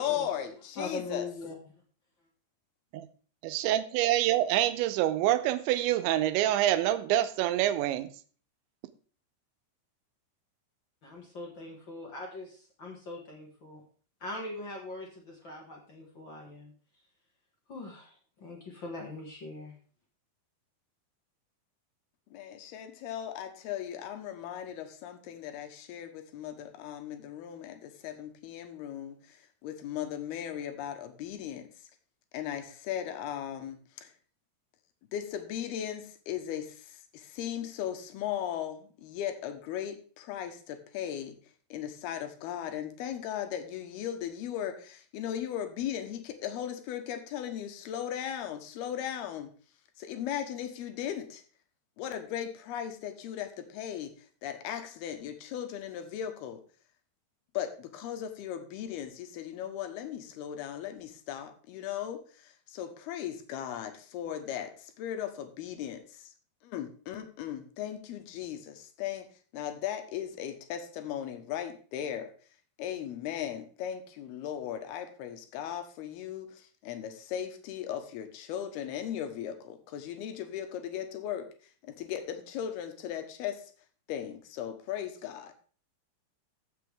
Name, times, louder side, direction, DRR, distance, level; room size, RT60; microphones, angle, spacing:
voice 1, 0.0-1.3 22.3-31.9 32.3-34.1 35.1-41.4 41.7-49.6 50.0-51.4 52.0-56.6 57.5-66.3 66.6-69.3 69.5-72.3 72.8-83.7 84.1-85.5, left 10 dB, 70° left, 7 dB, 2.8 m, -37 dB
voice 2, 0.8-1.5 11.0-13.8 14.2-16.7 17.7-19.7, left 2 dB, 55° left, -1 dB, 1.3 m, -41 dB
voice 3, 3.4-8.1, right 13 dB, 90° right, 11 dB, 3.1 m, -26 dB
15.0 x 6.8 x 3.5 m, 0.41 s
omnidirectional pair, 5.1 m